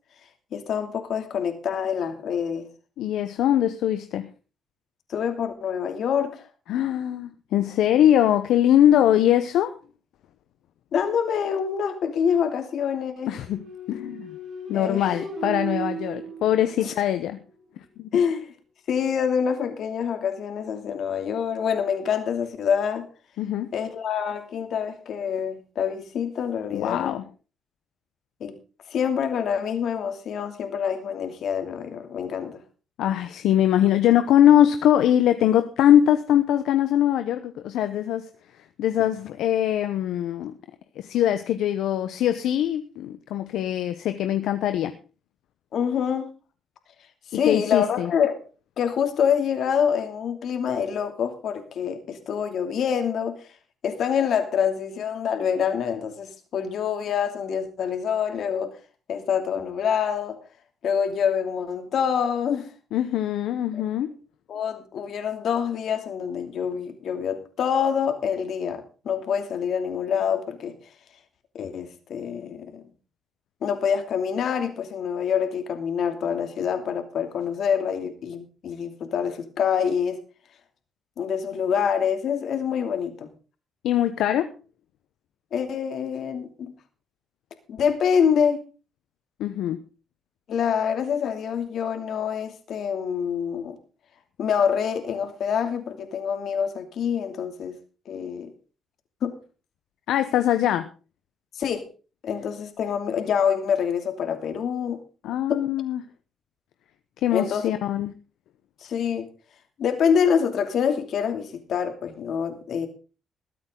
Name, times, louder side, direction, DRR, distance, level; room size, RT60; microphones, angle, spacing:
voice 1, 0.5-2.7 5.1-6.5 10.9-13.3 14.7-15.1 16.8-16.9 18.1-18.5 18.9-23.0 23.7-27.2 28.4-28.6 28.9-32.6 45.7-46.3 47.3-48.4 48.8-53.3 53.8-58.7 59.1-60.4 60.8-62.7 64.5-70.7 71.5-72.8 73.6-80.2 81.2-83.3 85.5-86.7 87.7-88.6 90.5-93.8 94.4-97.7 98.1-98.5 99.2-99.4 101.5-101.8 102.2-105.0 105.5-105.6 107.3-107.8 108.8-109.3 109.8-112.9, left 7 dB, 65° left, 6 dB, 2.7 m, -26 dB
voice 2, 3.0-4.3 6.7-9.7 13.3-14.3 14.7-17.4 17.8-18.2 23.4-23.7 26.7-27.2 33.0-38.3 38.6-40.5 41.0-44.9 47.3-48.1 62.9-64.2 83.8-84.5 89.4-89.8 100.1-100.9 105.2-106.0 107.2-108.1, left 11 dB, 85° left, 9 dB, 0.9 m, -22 dB
sound 1, 13.4-17.3, right 4 dB, 70° right, 7.2 m, -35 dB
21.5 x 8.8 x 3.9 m, 0.35 s
cardioid pair, 90°, 0 cm